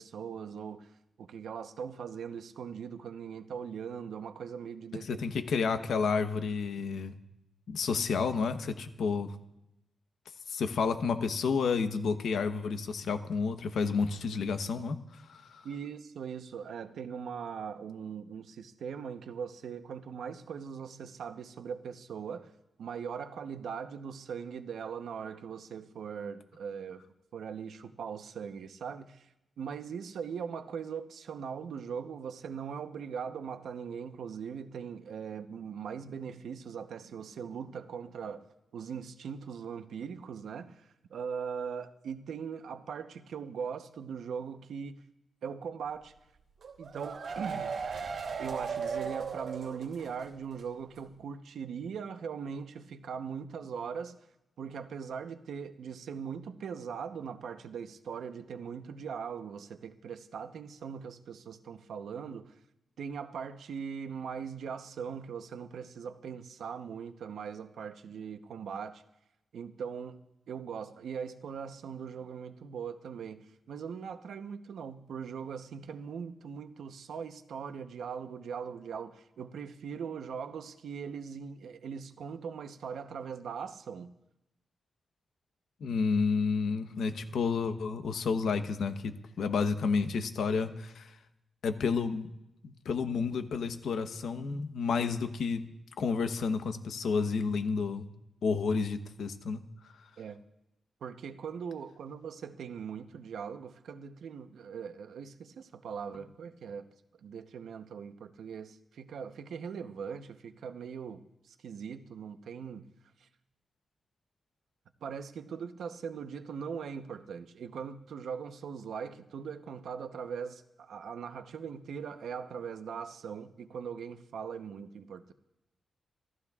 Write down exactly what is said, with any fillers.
pessoas, ou o que elas estão fazendo escondido quando ninguém tá olhando, é uma coisa meio de... Você tem que criar aquela árvore social, não é? Que você, tipo, você fala com uma pessoa e desbloqueia a árvore social com outra, faz um monte de ligação, não é? Isso, isso. É, tem uma, um, um sistema em que você, quanto mais coisas você sabe sobre a pessoa, maior a qualidade do sangue dela na hora que você for, é, for ali chupar o sangue, sabe? Mas isso aí é uma coisa opcional do jogo, você não é obrigado a matar ninguém, inclusive tem é, mais benefícios até se você luta contra os instintos vampíricos, né? Ah, e tem a parte que eu gosto do jogo que é o combate. Então, eu acho que seria para mim o limiar de um jogo que eu curtiria realmente ficar muitas horas, porque apesar de ter de ser muito pesado na parte da história, de ter muito diálogo, você ter que prestar atenção no que as pessoas estão falando, tem a parte mais de ação, que você não precisa pensar muito, é mais a parte de combate. Então, eu gosto. E a exploração do jogo é muito boa também. Mas eu não me atraio muito, não, por jogo assim que é muito, muito só história, diálogo, diálogo, diálogo. Eu prefiro jogos que eles, eles contam uma história através da ação. Hum, é tipo os Souls-likes, né? Que é basicamente a história é pelo, pelo mundo e pela exploração, mais do que conversando com as pessoas e lendo horrores de texto, né? É. Porque quando, quando você tem muito diálogo, fica detrim... é, eu esqueci essa palavra. Como é que é? Detrimental em português. Fica, fica irrelevante, fica meio esquisito, não tem. Parece que tudo que está sendo dito não é importante. E quando tu joga um Souls-like, tudo é contado através. A, a narrativa inteira é através da ação, e quando alguém fala é muito importante.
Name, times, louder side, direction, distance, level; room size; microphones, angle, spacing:
voice 1, 0.0-5.2 15.6-22.5 22.8-29.3 29.6-38.4 38.7-45.0 45.4-46.1 46.8-47.7 48.4-54.2 54.6-62.5 63.0-69.0 69.5-70.2 70.5-84.1 100.2-100.4 101.0-106.9 107.2-112.8 113.2-113.3 115.0-125.3, right 6 dB, 90° right, 0.9 m, -40 dB
voice 2, 5.1-7.1 7.7-9.3 10.5-15.6 85.8-91.1 91.6-92.3 92.6-95.7 96.0-98.1 98.4-99.6, left 5 dB, 75° left, 1.0 m, -30 dB
sound 1, 46.6-50.2 50.5-50.6 51.0-51.1, right 5 dB, 65° right, 2.7 m, -36 dB
27.0 x 16.0 x 2.4 m
wide cardioid pair, 175°, 0 cm